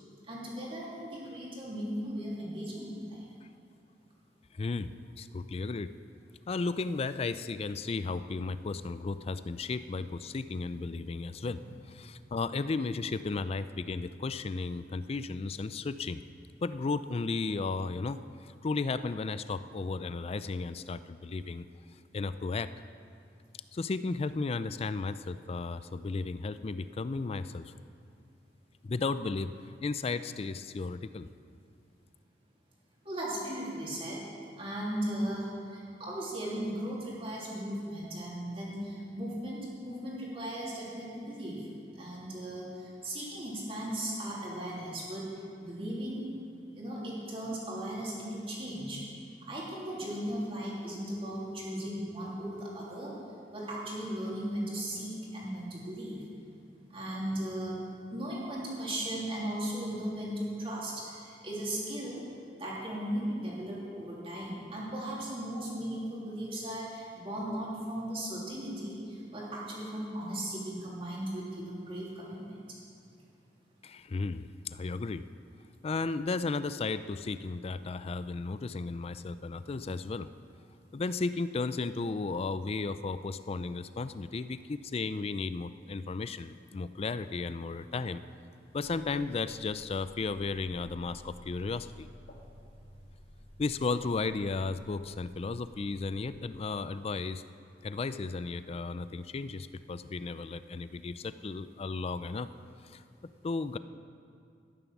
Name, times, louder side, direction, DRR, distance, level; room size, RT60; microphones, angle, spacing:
voice 1, 0.3-3.3 33.0-34.2 34.6-35.5 35.7-41.6 41.9-42.7 43.0-45.2 45.6-46.2 46.7-49.0 49.5-53.1 53.5-56.2 56.9-57.8 58.1-62.2 62.6-72.3, right 1 dB, 30° right, -5 dB, 3.2 m, -37 dB
voice 2, 4.5-5.9 6.5-11.6 11.9-16.2 16.6-21.6 22.1-22.7 23.7-27.7 28.8-29.5 29.8-31.3 73.8-75.3 75.8-80.3 80.9-88.2 88.7-92.1 93.6-97.4 97.8-102.5 102.8-103.0 103.4-103.8, left 3 dB, 35° left, 13 dB, 0.4 m, -34 dB
sound 1, 88.8-96.8, equal, 85° left, 1.7 m, -53 dB
13.0 x 10.5 x 6.1 m, 2.4 s
head